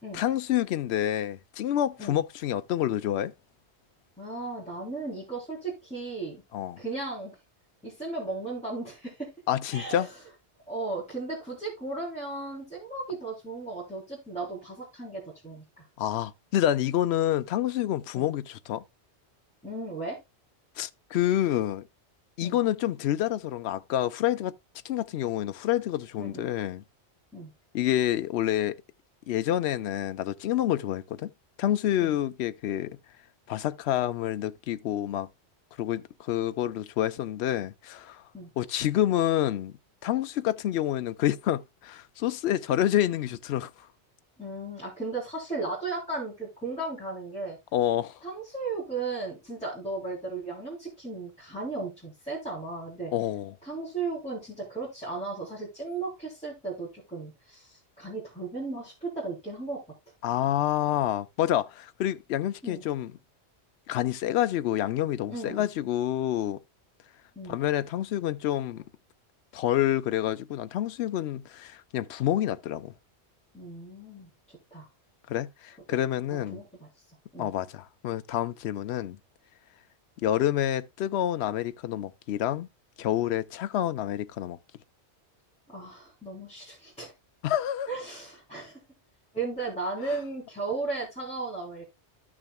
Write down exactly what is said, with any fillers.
응, 탕수육인데 찍먹, 응. 부먹 중에 어떤 걸 더 좋아해? 아, 나는 이거 솔직히 어. 그냥 있으면 먹는다는데. 아, 진짜? 어, 근데 굳이 고르면 찍먹이 더 좋은 것 같아. 어쨌든 나도 바삭한 게 더 좋으니까. 아, 근데 난 이거는 탕수육은 응. 부먹이 더 좋다. 음, 왜? 그, 응, 이거는 좀 덜 달아서 그런가? 아까 후라이드가, 치킨 같은 경우에는 후라이드가 더 응, 좋은데, 응, 이게 원래 예전에는 나도 찍먹은 걸 좋아했거든? 응, 탕수육의 그 바삭함을 느끼고 막, 그러고, 그거를 좋아했었는데, 응. 어, 지금은 탕수육 같은 경우에는 그냥 소스에 절여져 있는 게 좋더라고. 음, 아, 근데 사실 나도 약간 그 공감 가는 게 어, 탕수육은 진짜 너 말대로 양념치킨 간이 엄청 세잖아. 근데 어. 탕수육은 진짜 그렇지 않아서 사실 찍먹했을 때도 조금 간이 덜 뱄나 싶을 때가 있긴 한 것 같아. 아, 맞아. 그리고 양념치킨이 응, 좀 간이 세가지고, 양념이 너무 응, 세가지고, 응. 반면에 탕수육은 좀 덜 그래가지고, 난 탕수육은 그냥 부먹이 낫더라고. 음, 좋다. 그래? 부, 어, 그러면은, 부먹도 맛있어. 어, 응, 맞아. 그럼 다음 질문은, 여름에 뜨거운 아메리카노 먹기랑 겨울에 차가운 아메리카노 먹기. 아, 너무 싫은데. 근데 나는 겨울에 차가운 아메리카노.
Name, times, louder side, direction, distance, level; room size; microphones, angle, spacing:
voice 1, 0.1-3.3 6.5-6.8 9.5-10.1 16.0-18.8 20.8-21.8 22.4-24.5 24.8-26.8 27.7-28.8 29.3-31.3 31.6-33.0 33.5-35.3 35.8-38.2 38.6-39.7 40.0-43.7 47.7-48.2 53.1-53.5 60.2-63.1 63.9-66.6 67.5-68.8 69.5-72.9 75.3-76.6 77.4-79.2 80.2-82.7 83.0-84.6 87.4-87.9, left 12 dB, 70° left, 0.9 m, -28 dB
voice 2, 4.2-6.4 6.8-7.3 7.8-9.3 9.7-10.1 10.7-15.9 18.1-18.3 19.6-20.2 22.4-22.6 26.2-26.5 27.3-27.5 32.0-32.2 38.3-38.5 44.4-47.6 48.2-53.1 53.6-59.8 62.6-62.8 65.3-65.7 67.3-67.6 73.5-74.9 76.3-76.9 77.3-77.5 85.7-87.1 87.9-88.8 89.3-91.9, right 3 dB, 5° left, 3.4 m, -35 dB
14.0 x 6.1 x 2.2 m
omnidirectional pair, 1.1 m